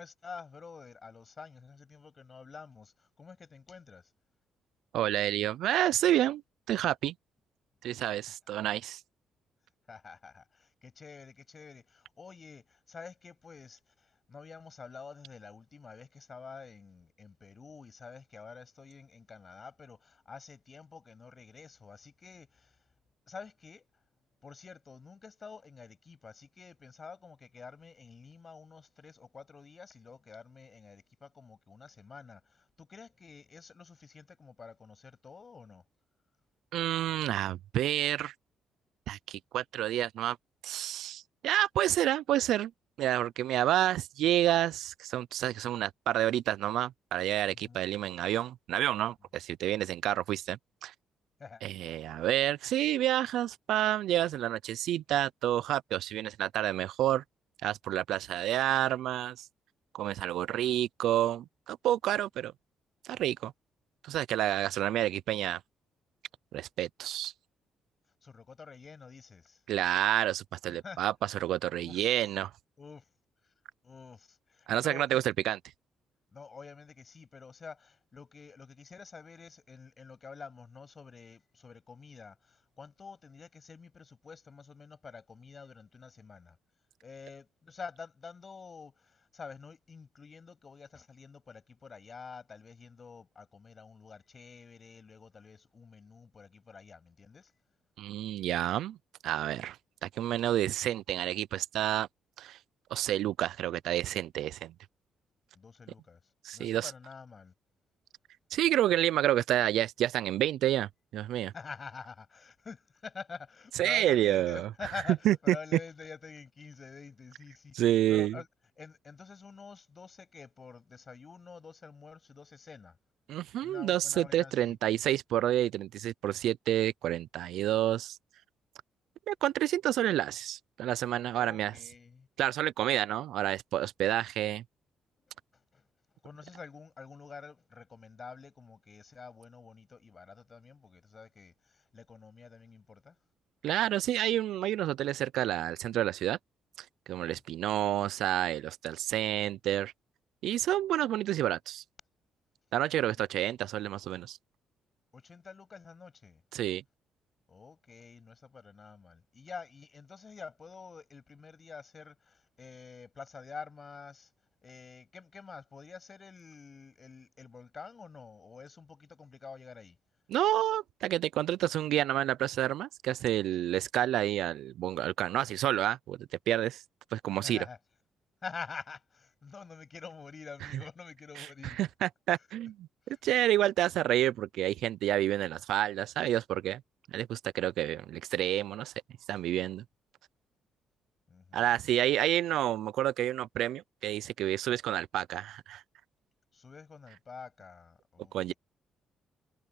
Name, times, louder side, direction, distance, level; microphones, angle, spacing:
voice 1, 0.0-4.1 8.2-8.4 9.9-22.8 23.3-23.9 24.4-35.8 47.5-47.8 51.4-51.7 58.1-58.2 68.2-69.6 70.8-71.0 71.8-72.3 72.8-73.1 73.4-73.5 73.8-75.2 76.3-86.6 87.0-97.5 105.5-107.5 111.5-118.5 118.8-123.0 123.6-124.8 131.3-132.3 135.5-135.9 136.2-143.2 147.3-147.4 153.1-153.2 155.1-156.4 157.5-164.3 164.6-170.0 173.6-173.7 177.4-177.8 178.4-181.8 183.0-183.2 191.3-191.7 196.5-198.5, left 5 dB, 40° left, 7.3 m, -48 dB
voice 2, 4.9-6.4 6.7-7.1 7.8-9.0 36.7-38.3 39.1-40.4 40.6-42.7 43.0-50.9 51.6-57.2 57.6-59.5 59.9-62.5 63.0-63.5 64.0-65.6 66.5-67.3 69.7-72.5 74.7-75.6 98.0-99.0 99.2-99.8 100.0-102.1 102.4-102.6 102.9-104.7 106.4-106.9 108.5-111.5 113.8-114.7 115.3-115.6 117.7-118.3 123.3-128.2 129.3-131.7 132.4-134.6 143.6-146.4 147.1-149.9 150.4-151.8 152.7-154.4 156.5-156.8 170.3-176.8 177.1-177.6 181.4-182.9 183.2-186.8 187.1-188.9 189.3-189.8 191.5-195.8 198.3-198.5, right 12 dB, 80° right, 0.4 m, -29 dB
cardioid pair, 90°, 0 cm